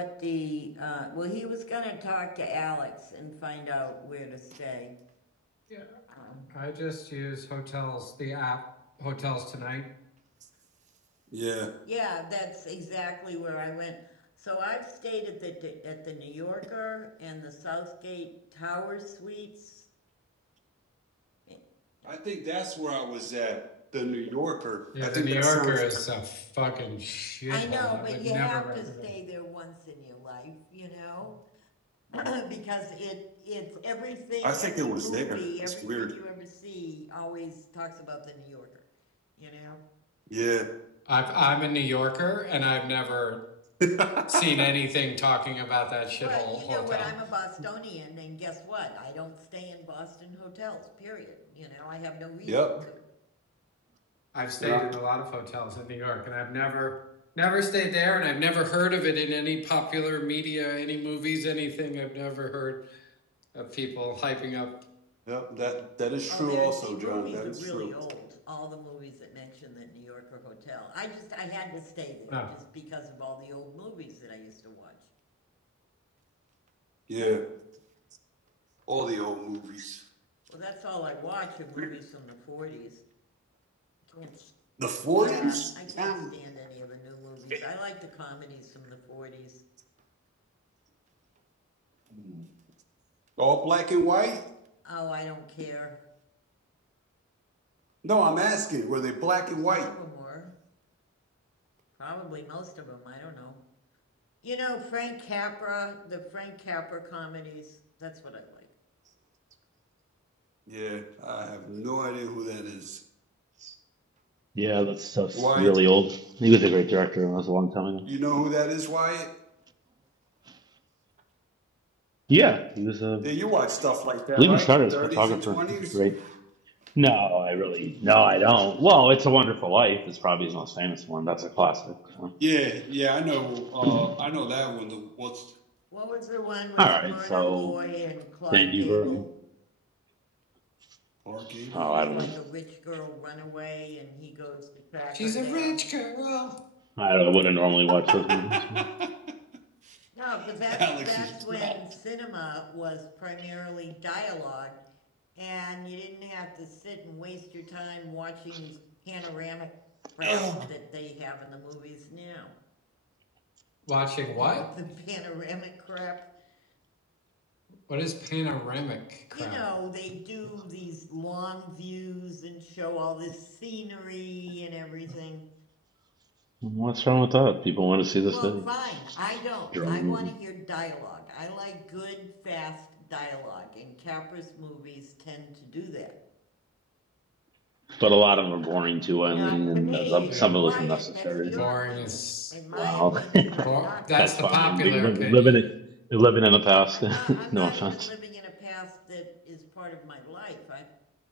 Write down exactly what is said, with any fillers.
The, uh, well, he was gonna talk to Alex and find out where to stay. Yeah, um, I just use Hotels, the app, Hotels Tonight. Yeah. Yeah, that's exactly where I went. So I've stayed at the, at the New Yorker and the Southgate Tower Suites. I think that's where I was at, the New Yorker. Yeah, I the think New Yorker is a fucking shit. I know, I but you have to stay there once in your life, you know? Because it it's everything. I think it was movie, there. It's everything weird. You ever see always talks about the New Yorker, you know? Yeah. I've, I'm a New Yorker, and I've never seen anything talking about that shithole well, you know hotel. What, I'm a Bostonian, and guess what? I don't stay in Boston hotels, period. You know, I have no reason yep. to. I've stayed yeah. in a lot of hotels in New York, and I've never, never stayed there, and I've never heard of it in any popular media, any movies, anything. I've never heard of people hyping up. Yep, that, that is true oh, also, John. That is really true. Old. All the movies that mention the New Yorker Hotel. I just, I had to stay there oh. just because of all the old movies that I used to watch. Yeah. All the old movies. Well, that's all I watch are movies from the forties. The forties? Yeah, I can't stand any of the new movies. I like the comedies from the forties. All black and white? Oh, I don't care. No, I'm asking, were they black and white? Some of them were. Probably most of them, I don't know. You know, Frank Capra, the Frank Capra comedies, that's what I like. Yeah, I have no idea who that is. Yeah, that stuff's Wyatt. Really old. He was a great director, that was a long time ago. You know who that is, Wyatt? Yeah, he was a... Yeah, you watch stuff like that, I believe right? he started as a photographer. Great. No, I really, no, I don't. Well, It's a Wonderful Life is probably his most famous one. That's a classic. So. Yeah, yeah, I know. Uh, I know that one. The, what's what was the one with All right, so Boy and Clark Gable? Clark Gable. Oh, I don't know. Like a rich girl run away and he goes to track. She's a rich girl. I don't. I wouldn't normally watch those movies. No, because that's, that's when cinema was primarily dialogue. And you didn't have to sit and waste your time watching these panoramic crap that they have in the movies now. Watching what? The panoramic crap. What is panoramic crap? You know, they do these long views and show all this scenery and everything. What's wrong with that? People want to see this well, thing. Fine. I don't. Drum. I want to hear dialogue. I like good, fast dialogue, and Capra's movies tend to do that. But a lot of them are boring too, I mean, and uh, some of them necessary. Boring is wow. That's, that's the popular opinion. Living in, living in the past. No, no offense. Living in a past that is part of my life. I,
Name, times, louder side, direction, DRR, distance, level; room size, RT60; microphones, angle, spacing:
voice 1, 0.0-4.9 6.1-6.4 11.9-14.0 14.4-19.8 21.5-21.6 27.5-31.3 32.1-38.7 39.4-39.8 46.2-52.5 66.3-75.0 80.5-82.9 84.1-84.5 85.1-89.5 94.8-96.0 99.7-100.5 102.0-103.6 104.4-108.6 114.7-114.9 135.9-139.3 141.8-145.8 150.1-154.8 155.4-158.8 159.1-159.7 160.2-160.4 160.7-162.5 164.4-166.2 169.3-175.4 178.3-182.7 183.1-186.1 189.2-194.4 196.9-200.8, left 2 dB, 85° left, 7 dB, 1.4 m, -36 dB
voice 2, 6.5-8.6 9.0-9.9 24.9-29.1 41.1-43.4 44.3-47.1 54.3-56.9 57.4-62.8 63.5-64.7 72.3-72.5 77.2-77.3 145.1-146.6 163.9-164.6 167.9-169.6 190.3-190.6 191.6-192.5 193.6-195.6, left 3 dB, 45° left, 9 dB, 1.1 m, -29 dB
voice 3, 11.3-11.7 22.0-23.6 23.9-25.7 34.4-36.1 40.3-40.7 43.8-44.7 52.5-52.9 54.6-54.9 65.3-67.9 77.1-77.4 78.9-80.0 81.8-81.9 84.8-85.7 86.0-86.3 87.5-87.7 92.1-92.5 93.4-94.4 98.0-99.9 110.7-113.0 113.6-113.7 115.3-115.7 118.1-119.3 123.2-126.3 132.4-135.5 137.3-137.4 137.8-137.9 141.3-141.9 148.1-149.4 149.9-150.0 150.8-151.3 151.6-151.8 160.2-160.7, right 3 dB, 35° right, 9 dB, 0.9 m, -28 dB
voice 4, 114.6-118.0 122.3-123.2 124.4-124.9 125.2-125.6 125.9-126.1 127.0-131.8 132.2-132.3 133.8-134.1 136.8-137.7 138.5-139.2 141.5-142.3 147.0-148.4 176.6-178.6 179.7-180.3 187.9-191.0 191.2-191.5 192.7-193.7 194.2-195.7 196.1-198.1, right 2 dB, 20° right, 13 dB, 0.4 m, -23 dB
15.0 x 6.8 x 5.3 m, 0.79 s
head